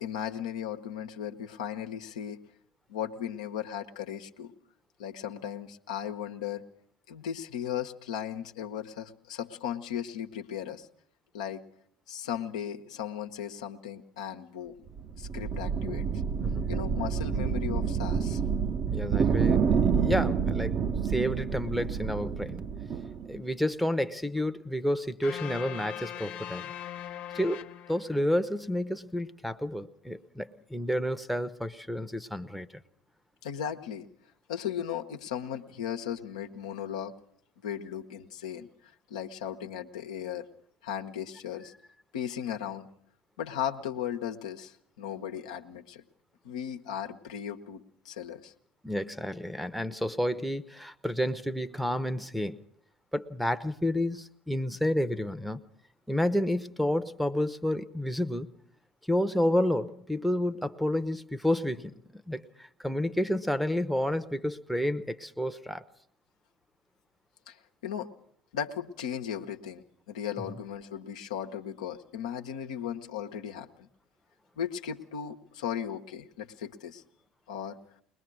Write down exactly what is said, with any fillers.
imaginary arguments where we finally say what we never had courage to. Like sometimes I wonder if these rehearsed lines ever sus- subconsciously prepare us. Like someday someone says something and boom, script activates. You know, muscle memory of S A S. Yes, actually, yeah, like saved templates in our brain. We just don't execute because situation never matches proper time. Still, those rehearsals make us feel capable. Eh, Like internal self assurance is underrated. Exactly. Also, you know, if someone hears us mid monologue, we'd look insane, like shouting at the air, hand gestures, pacing around. But half the world does this. Nobody admits it. We are brave truth sellers. Yeah, exactly. And and society pretends to be calm and sane, but battlefield is inside everyone. You know, imagine if thoughts bubbles were visible, chaos overload. People would apologize before speaking. Like communication suddenly honest because brain exposed traps. You know, that would change everything. Real arguments would be shorter because imaginary ones already happen. We'd skip to, sorry, okay, let's fix this. Or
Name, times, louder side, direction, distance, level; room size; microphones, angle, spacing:
voice 1, 0.0-2.4 2.9-4.5 5.0-6.6 7.1-10.9 11.3-11.6 12.1-14.8 15.2-16.0 16.7-18.4 33.4-34.1 34.5-37.1 37.6-38.7 39.1-40.5 40.8-41.7 42.1-42.9 43.4-46.0 46.4-48.5 67.5-67.6 67.8-68.1 68.5-73.9 74.6-77.0 77.5-77.8, left 9 dB, 70° left, 1.1 m, -36 dB
sound 1, 14.9-23.4, right 6 dB, 40° right, 0.9 m, -28 dB
voice 2, 16.4-16.7 18.9-22.6 23.3-26.7 27.3-32.7 48.8-52.6 53.1-55.6 56.1-58.5 59.1-65.8 70.4-70.6, left 1 dB, ahead, 1.0 m, -30 dB
Truck Horn Long Length, 25.2-28.5, left 11 dB, 45° left, 0.9 m, -40 dB
22.0 x 20.5 x 6.2 m
figure-of-eight pair, 65°, 4 cm